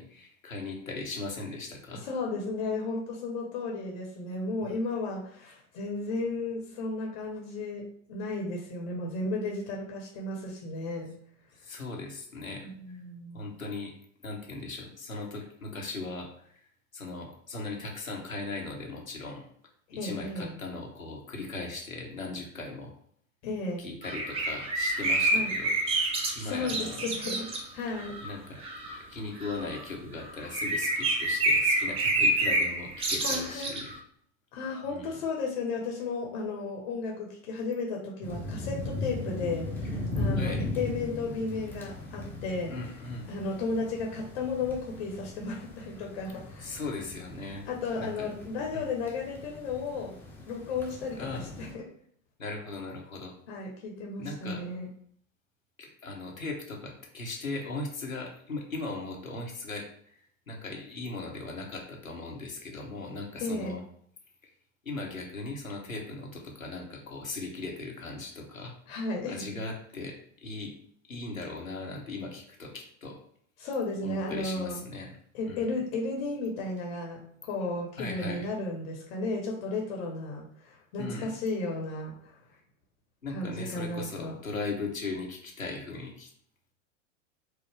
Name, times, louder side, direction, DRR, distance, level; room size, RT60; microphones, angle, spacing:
voice 1, 0.0-2.0 11.6-13.0 13.3-13.9 14.2-16.6 16.9-19.5 20.0-22.9 23.8-25.7 26.3-27.0 28.2-28.6 29.1-33.9 34.9-35.1 40.3-40.6 42.7-43.3 46.6-47.7 48.0-48.3 48.7-48.9 51.2-51.4 52.4-53.3 54.2-54.6 55.8-60.2 60.5-63.8 64.8-68.7 69.3-70.7 71.1-73.2 74.0-75.1 75.5-75.6 78.0-78.5 81.0-81.4 83.2-86.3, left 3 dB, 90° left, -1 dB, 1.0 m, -38 dB
voice 2, 1.9-11.1 12.6-13.5 20.0-20.6 23.4-23.8 25.3-25.5 26.4-28.2 33.2-33.8 34.5-43.0 43.3-46.8 47.7-50.2 50.5-51.9 53.5-54.9 63.4-63.8 68.9-69.5 73.6-74.8 75.3-82.4 83.3-84.4, left 3 dB, 50° left, 0 dB, 0.9 m, -34 dB
sound 1, 24.0-27.6 28.0-28.3 28.6-29.0 29.4-29.8 30.2-33.9, right 2 dB, 15° right, 0.4 m, -28 dB
sound 2, 38.2-51.7, left 2 dB, 5° left, 0.9 m, -38 dB
4.6 x 2.1 x 3.4 m, 0.64 s
figure-of-eight pair, 90°, 40 cm